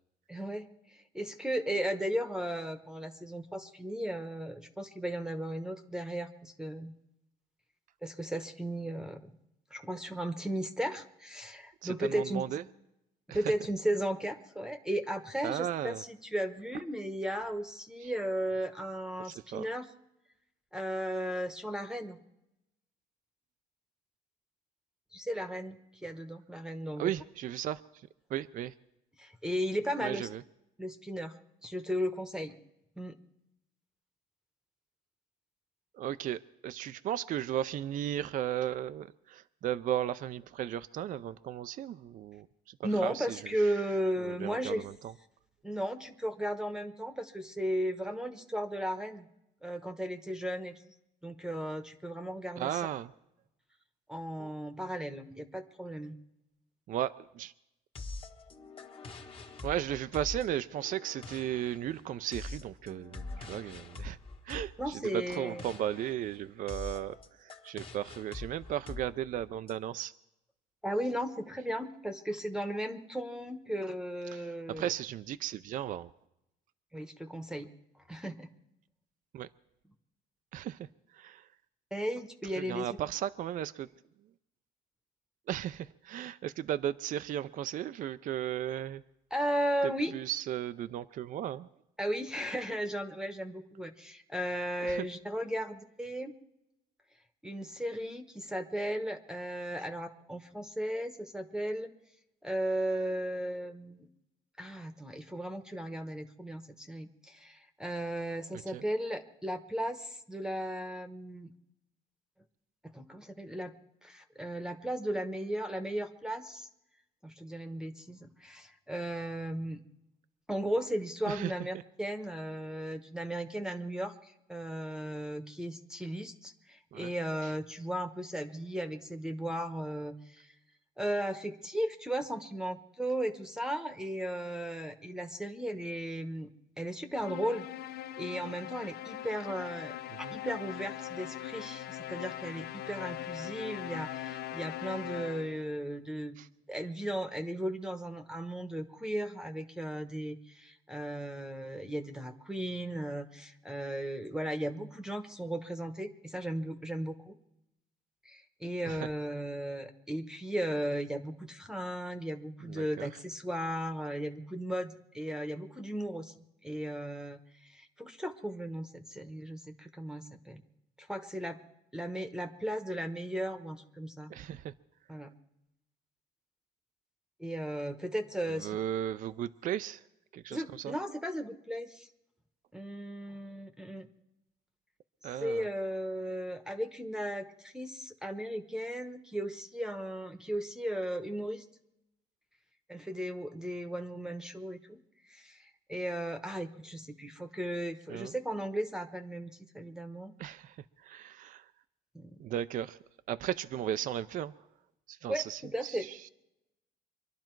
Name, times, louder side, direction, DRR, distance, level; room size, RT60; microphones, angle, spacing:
voice 1, 0.3-6.9 8.0-9.2 9.7-12.5 13.3-19.9 20.7-22.2 25.1-27.1 29.2-30.3 30.8-31.3 31.6-32.6 33.0-33.2 42.8-44.9 45.6-49.3 49.6-50.9 51.2-52.8 54.1-56.2 64.8-65.6 70.8-74.9 76.9-77.7 78.1-78.5 81.9-83.0 89.3-90.1 92.0-96.3 97.4-101.9 102.4-104.1 104.6-111.5 112.8-113.7 114.0-116.7 117.2-119.8 120.5-130.5 131.0-136.5 136.8-137.7 138.2-146.4 146.7-157.3 158.2-166.3 166.6-170.6 171.0-171.6 171.9-174.3 175.1-175.3 177.4-178.8 180.5-182.1 182.7-184.1 185.4-191.6 192.9-195.0 195.3-200.3 202.1-202.4 205.3-206.1, right 1 dB, 5° right, 7 dB, 1.0 m, -36 dB
voice 2, 11.8-12.6 13.3-13.4 15.4-16.0 18.0-18.1 19.2-19.7 27.0-27.8 28.3-28.7 30.0-30.4 35.9-43.4 44.2-45.1 52.6-53.1 54.4-54.5 56.9-57.5 59.6-64.2 64.5-65.0 65.3-67.1 67.4-70.1 74.3-76.1 79.3-79.5 80.5-80.8 81.1-81.4 82.6-83.9 85.5-89.0 90.1-91.7 94.9-95.0 108.7-108.8 121.3-121.5 126.9-127.1 127.4-127.5 140.2-140.4 146.4-146.5 158.8-159.1 162.7-163.1 174.3-174.7 178.6-180.0 180.3-180.9 185.2-185.7 198.1-198.3 200.4-200.8 201.0-201.6 202.4-203.0 203.3-204.5 205.1-206.3, right 11 dB, 50° right, 13 dB, 0.5 m, -35 dB
sound 1, 58.0-69.7, left 3 dB, 35° left, 1.4 m, -45 dB
sound 2, 137.2-145.7, left 12 dB, 70° left, 0.5 m, -41 dB
24.5 x 11.5 x 4.6 m, 0.87 s
cardioid pair, 110°, 17 cm